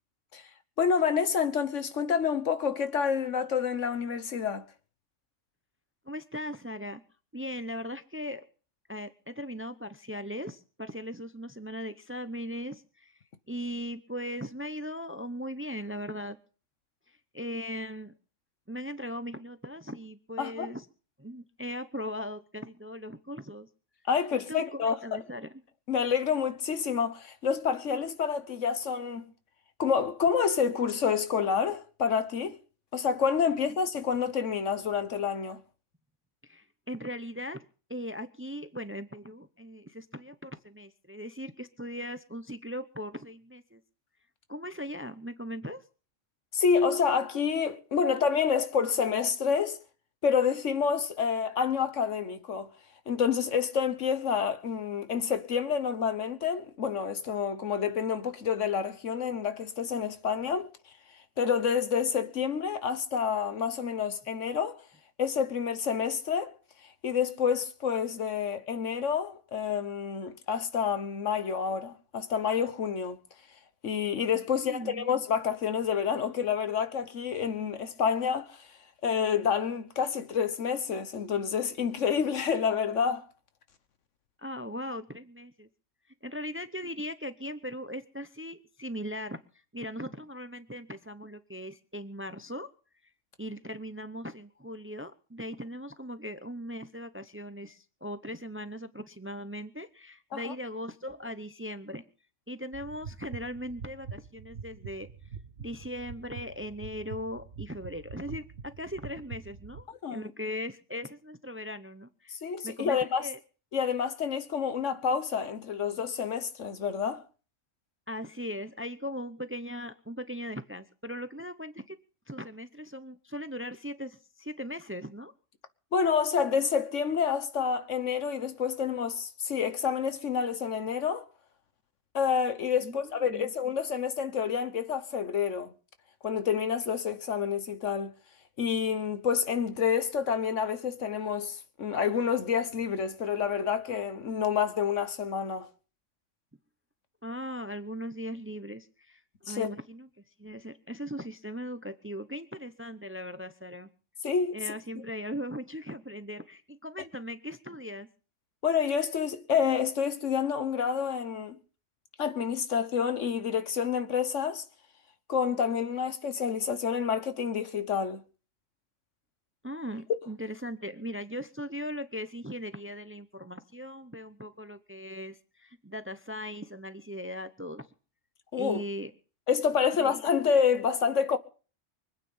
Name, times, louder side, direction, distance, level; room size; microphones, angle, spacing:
voice 1, 0.8-4.6 20.4-20.7 24.1-25.0 25.9-29.3 29.8-32.6 32.9-35.6 46.5-49.8 50.2-52.7 53.1-60.7 61.4-64.8 65.2-66.5 67.0-73.2 73.8-78.6 79.0-83.3 100.3-100.5 110.0-110.3 112.3-113.2 113.7-117.2 125.9-131.2 132.1-135.7 136.2-138.1 138.6-145.7 149.5-149.7 154.2-154.5 158.6-161.6 162.2-164.6 165.3-168.2 178.5-178.8 179.5-181.4, left 7 dB, 80° left, 1.5 m, -28 dB
voice 2, 6.1-7.0 7.3-8.4 8.9-13.2 13.5-16.4 17.1-18.1 18.7-20.9 21.2-23.7 24.3-25.5 36.4-43.8 44.5-45.8 74.6-75.1 84.4-85.7 86.2-89.4 89.7-92.7 93.4-102.0 102.5-105.1 105.6-112.4 112.6-113.4 118.1-122.0 122.3-125.3 132.8-133.5 147.2-149.2 149.5-150.1 150.4-153.9 154.5-158.1 169.6-177.9 178.6-179.1 180.0-180.1, equal, 15° right, 0.6 m, -39 dB
sound 1, 102.7-109.8, right 6 dB, 65° right, 1.6 m, -45 dB
24.5 x 9.0 x 5.6 m
omnidirectional pair, 1.2 m